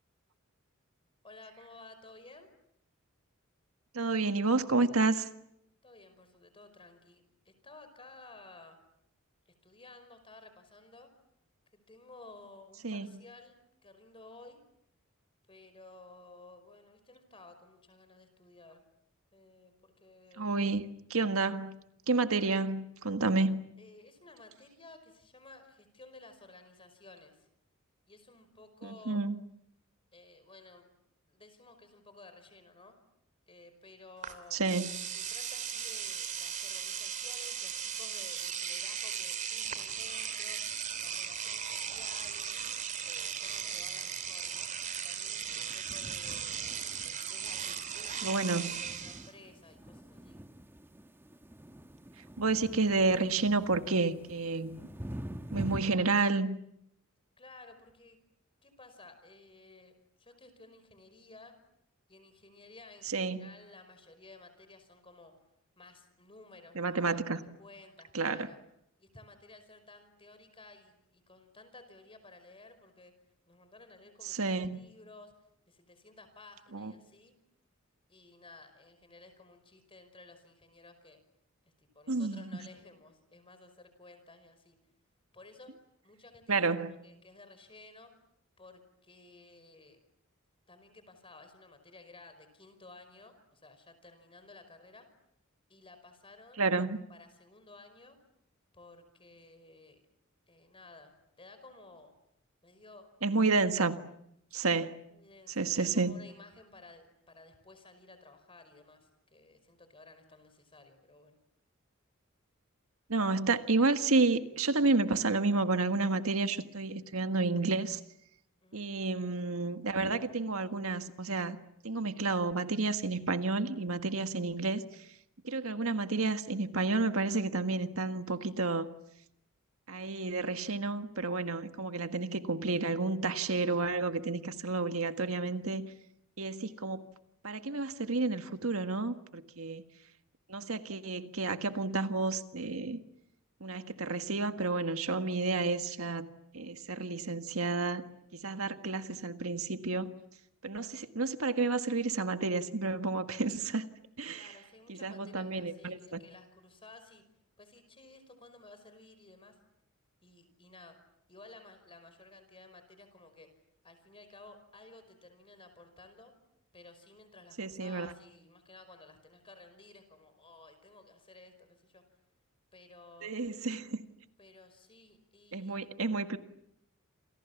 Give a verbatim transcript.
Hola, ¿cómo va? ¿Todo bien? Todo bien, ¿y vos cómo estás? Todo bien, por suerte, todo tranqui. Estaba acá estudiando, estaba repasando, que tengo un Sí. parcial que rindo hoy, pero bueno, viste, no estaba con muchas ganas de estudiar, eh, porque Hoy, ¿qué onda? ¿Qué materia? Contame. eh, es una materia que se llama gestión de las organizaciones y es un poco, Ujú. eh, bueno, decimos que es un poco de relleno, ¿no? Eh, pero se Sí. trata así de las organizaciones, los tipos de, de liderazgo que existen dentro, las relaciones sociales, eh, cómo llevarlas mejor, ¿no? También un poco de, de qué es la cultura Bueno, dentro de una empresa y cosas así. vos decís que es de relleno, ¿por qué? Que es muy general. Claro, porque, ¿qué pasa? Eh, yo estoy estudiando ingeniería y en ingeniería en Sí, general la mayoría de materias son como más números, de ¿no? matemáticas. Cuentas, Claro. claro. Y esta materia al ser tan teórica y, y con tanta teoría para leer, porque nos mandaron a leer como seis Sí. libros de setecientas páginas y Oh. así, y nada, en general es como un chiste dentro de los ingenieros que es tipo, nosotros no leemos, es más hacer cuentas y así. Por eso mucha gente Claro. dice como que, que es de relleno, porque también qué pasaba, es una materia que era de quinto año, o sea, ya terminando la carrera, y la pasaron Claro. para segundo año porque, eh, nada, te da como medio, Es muy densa. Sí. claro, muy densa Sí, y te sí, da como una sí. imagen para, para después salir a trabajar y demás, que siento que ahora no es tan necesario, pero bueno. No, está, igual sí, yo también me pasa lo mismo con algunas materias, yo estoy estudiando inglés Ujú. y mm, la verdad que tengo algunas, o sea, tengo mezclado materias en español y materias en inglés. Y creo que algunas materias en español me parece que también están un poquito ahí de relleno, pero bueno, es como que la tenés que cumplir, algún taller o algo que tenés que hacerlo obligatoriamente y decís como, ¿para qué me va a servir en el futuro, no? Porque no sé a qué, qué- a qué apuntás vos de, una vez que te recibas, pero bueno, yo mi idea es ya eh, ser licenciada, quizás dar clases al principio, pero no sé, si- no sé para qué me va a servir esa materia, siempre me pongo a pensar. Claro, sí, hay muchas Quizás vos materias que también eh, con decís eso. que, que las cursás y pues decís, che, ¿esto cuándo me va a servir? Y demás. Y, y nada, igual la, ma- la mayor cantidad de materias como que al fin y al cabo algo te terminan aportando, pero sí mientras las Sí, sí, es cursás verdad. y más que nada cuando las tenés que rendir es como, ay, tengo que hacer esto, qué sé yo. Pero, Sí, sí. pero sí, Es muy, y es muy, pl-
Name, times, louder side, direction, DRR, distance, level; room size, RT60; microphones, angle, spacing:
voice 1, 1.2-2.5 5.8-8.8 9.6-11.1 11.7-14.6 15.5-18.8 19.3-20.5 23.8-27.5 28.1-29.2 30.1-30.9 31.3-33.0 33.5-34.6 35.1-40.6 41.0-42.6 43.0-44.7 45.0-46.6 47.0-50.4 55.9-56.1 57.4-58.2 58.6-61.6 62.1-65.3 65.8-68.6 69.0-73.1 73.5-75.3 75.7-77.3 78.1-81.2 81.8-84.8 85.3-85.7 86.0-86.6 87.0-88.2 88.6-90.0 90.7-95.1 95.7-96.6 97.1-98.2 98.7-100.0 100.5-102.1 102.6-103.1 104.5-111.4 118.6-118.9 139.0-139.1 154.3-157.2 157.6-159.6 160.2-161.0 161.3-163.5 163.8-166.3 166.7-172.0 172.7-173.3 174.4-175.9, left 2 dB, 25° left, 9 dB, 5.2 m, -55 dB
voice 2, 3.9-5.3 12.8-13.2 20.4-21.8 22.1-23.6 28.8-29.4 34.5-34.9 48.2-48.7 52.4-54.8 55.5-56.6 63.1-63.5 66.7-67.4 68.1-68.5 74.2-74.8 76.7-76.9 82.1-82.4 86.5-86.9 96.6-97.0 103.2-104.0 104.5-104.9 105.5-106.2 113.1-118.0 118.7-121.6 121.8-125.1 125.4-128.9 129.9-135.9 136.4-137.0 137.4-139.8 140.5-143.0 143.6-146.2 146.5-148.0 148.3-150.1 150.6-153.8 154.2-154.5 154.9-156.2 167.6-168.1 173.2-174.0 175.5-176.4, right 3 dB, 85° right, 9 dB, 1.7 m, -30 dB
Engine / Domestic sounds home sounds, 34.2-34.3 34.6-49.3, right 8 dB, 35° right, 3.2 m, -37 dB
sound 1, 39.6-55.8, equal, 10° right, 1.2 m, -48 dB
29.5 x 28.0 x 7.3 m, 0.77 s
head